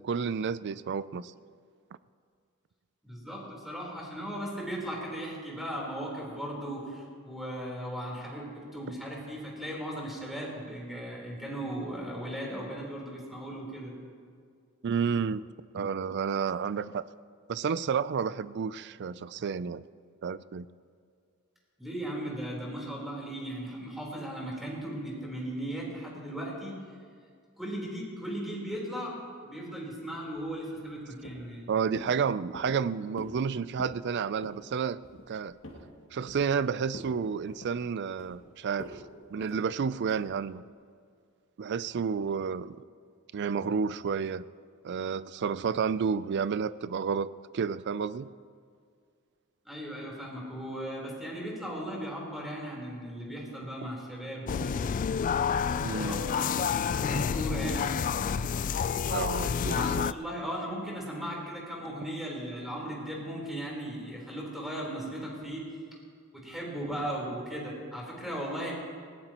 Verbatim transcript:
كل الناس بيسمعوه في مصر. بالظبط بصراحة عشان هو بس بيطلع كده يحكي بقى مواقف برضه و... وعن حبيبته ومش عارف ايه، فتلاقي معظم الشباب إن إن كانوا ولاد أو بنات برضه بيسمعوا له كده. امم انا انا عندك حق، بس انا الصراحه ما بحبوش شخصيا يعني، مش عارف ليه. ليه يا عم؟ ده ده ما شاء الله عليه، يعني محافظ على مكانته من الثمانينيات لحد دلوقتي. كل جديد كل جيل بيطلع بيفضل يسمع له وهو لسه ثابت مكانه يعني. اه دي حاجه حاجه ما اظنش ان في حد تاني عملها، بس انا كشخصيا انا بحسه انسان آه، مش عارف من اللي بشوفه يعني عنه، بحسه آه، يعني مغرور شويه، آه، تصرفات عنده بيعملها بتبقى غلط كده، فاهم قصدي؟ ايوه ايوه فاهمك، هو بس يعني بيطلع والله بيعبر يعني عن اللي بيحصل بقى مع الشباب وكده. الصورة يعني. والله اه انا ممكن اسمعك كده كام اغنيه ل- لعمرو دياب، ممكن يعني يخلوك تغير نظرتك فيه وتحبه بقى وكده على فكره والله.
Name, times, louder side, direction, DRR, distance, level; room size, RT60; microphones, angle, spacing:
voice 1, 0.0-1.3 14.8-15.4 15.7-17.1 17.5-19.8 20.2-20.7 31.7-35.0 35.3-35.5 36.1-39.0 39.3-40.6 41.6-42.8 43.3-44.4 44.8-48.3 55.8-56.2 59.1-60.1, right 6 dB, 55° right, 16 dB, 0.4 m, -31 dB
voice 2, 3.0-13.9 21.8-26.7 27.6-31.7 49.6-55.0 55.7-58.0 59.7-65.7 66.3-68.7, right 1 dB, ahead, -4 dB, 3.9 m, -37 dB
sound 1, 30.3-31.0 31.2-31.6 32.0-32.2 32.5-32.8 33.2-33.4 33.7-34.0 34.4-34.7 35.0-35.9 36.3-36.6 36.9-37.2 37.5-38.4 38.8-39.0 39.4-39.6 40.1-40.3, equal, 60° left, 2.3 m, -45 dB
sound 2, 54.5-60.1, left 7 dB, 40° left, 0.3 m, -29 dB
19.5 x 17.5 x 3.0 m, 2.2 s
head